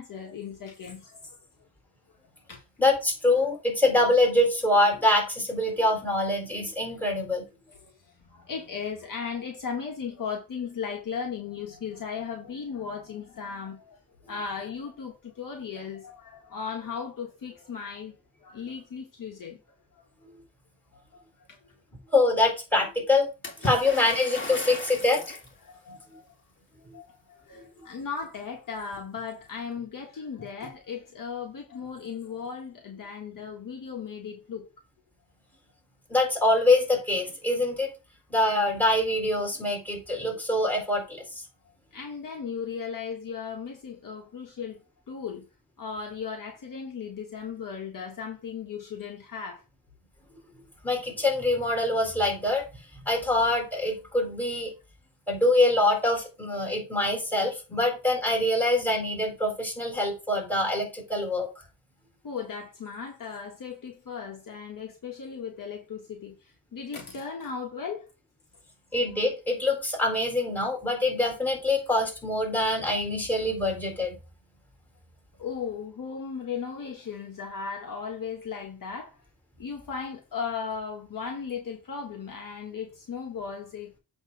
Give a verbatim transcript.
Answer in seconds. That's true. It's a double edged sword. The accessibility of knowledge is incredible. It is, and it's amazing for things like learning new skills. I have been watching some uh, YouTube tutorials on how to fix my leaky fusion. Oh, that's practical. Have you managed to fix it yet? Not yet, uh, but I am getting there. It's a bit more involved than the video made it look. That's always the case, isn't it? The dye videos make it look so effortless. And then you realize you are missing a crucial tool or you are accidentally disassembled uh, something you shouldn't have. My kitchen remodel was like that. I thought it could be uh, do a lot of uh, it myself, but then I realized I needed professional help for the electrical work. Oh, that's smart. Uh, safety first, and especially with electricity. Did it turn out well? It did. It looks amazing now, but it definitely cost more than I initially budgeted. Oh, home renovations are always like that. You find uh, one little problem and it snowballs. It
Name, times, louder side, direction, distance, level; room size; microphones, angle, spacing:
voice 1, 0.0-1.4 2.5-2.6 7.7-18.1 18.4-19.6 19.9-20.0 20.9-21.7 25.6-26.4 26.9-34.7 41.9-44.8 45.1-45.5 45.8-49.6 57.7-57.9 62.2-68.0 75.4-79.2 79.6-83.9, left 6 dB, 45° left, 1.6 m, -37 dB
voice 2, 2.8-7.4 20.2-20.4 22.1-23.3 23.6-25.4 25.9-26.0 26.8-27.0 27.7-27.8 36.1-37.9 38.3-41.2 50.8-52.6 53.0-54.7 55.3-61.5 68.9-74.2, left 2 dB, 5° left, 4.3 m, -25 dB
Water / Splash splatter, 23.4-25.5, left 1 dB, 25° left, 2.7 m, -36 dB
8.0 x 3.2 x 6.2 m
cardioid pair, 120°, 44 cm